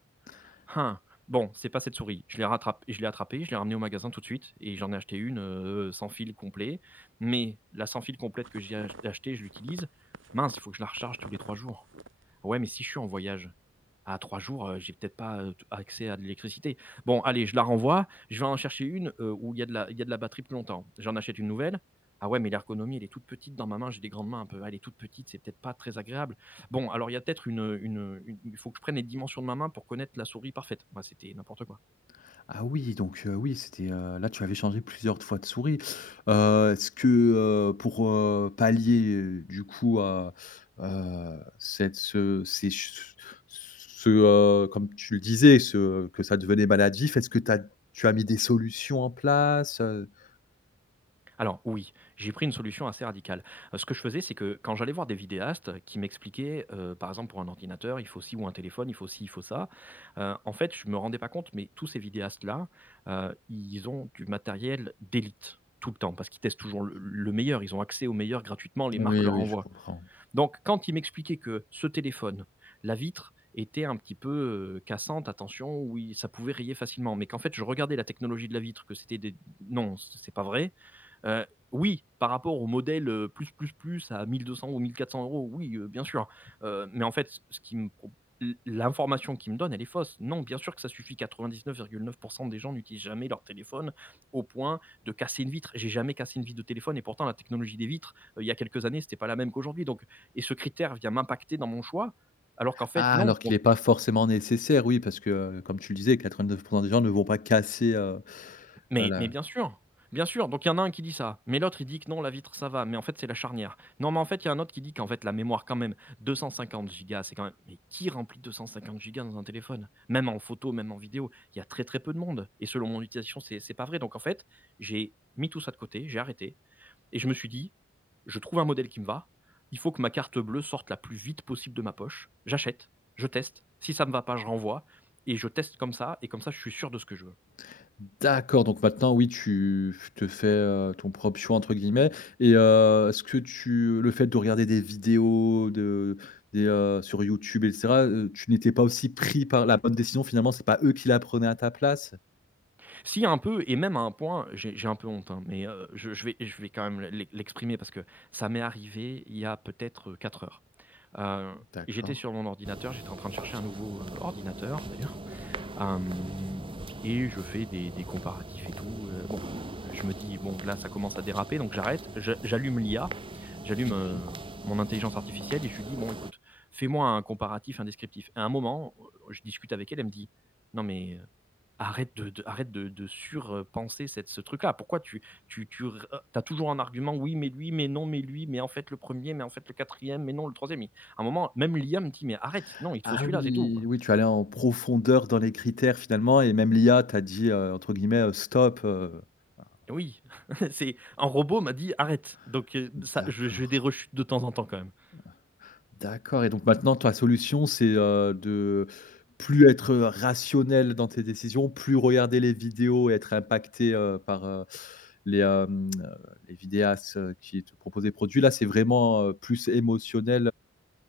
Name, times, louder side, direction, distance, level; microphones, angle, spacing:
voice 1, 0.7-1.0 1.3-9.9 10.3-11.8 12.4-13.5 14.1-21.8 22.2-31.8 51.4-65.6 65.8-69.6 70.1-81.5 81.7-87.4 87.6-88.1 88.4-102.1 102.6-103.5 108.9-109.8 110.1-124.4 124.8-125.1 125.4-126.5 126.8-127.7 128.3-129.2 129.7-132.8 133.2-133.5 133.8-134.8 135.3-137.3 152.8-160.6 160.9-169.4 169.8-180.3 180.7-181.3 181.8-193.7 199.9-204.9, right 1 dB, 10° right, 2.7 m, -33 dB
sound 1, 8.4-12.8 13.1-13.6, right 2 dB, 80° right, 5.0 m, -47 dB
voice 2, 32.2-47.7 47.9-50.1 68.9-69.5 103.0-108.7 109.0-109.3 137.6-137.8 138.2-152.1 161.8-162.1 173.9-174.2 192.7-199.2 203.2-203.3 205.6-216.2 216.6-217.6 217.9-220.5, left 4 dB, 40° left, 0.5 m, -25 dB
sound 2, 162.6-176.3, right 1 dB, 25° right, 2.9 m, -40 dB
head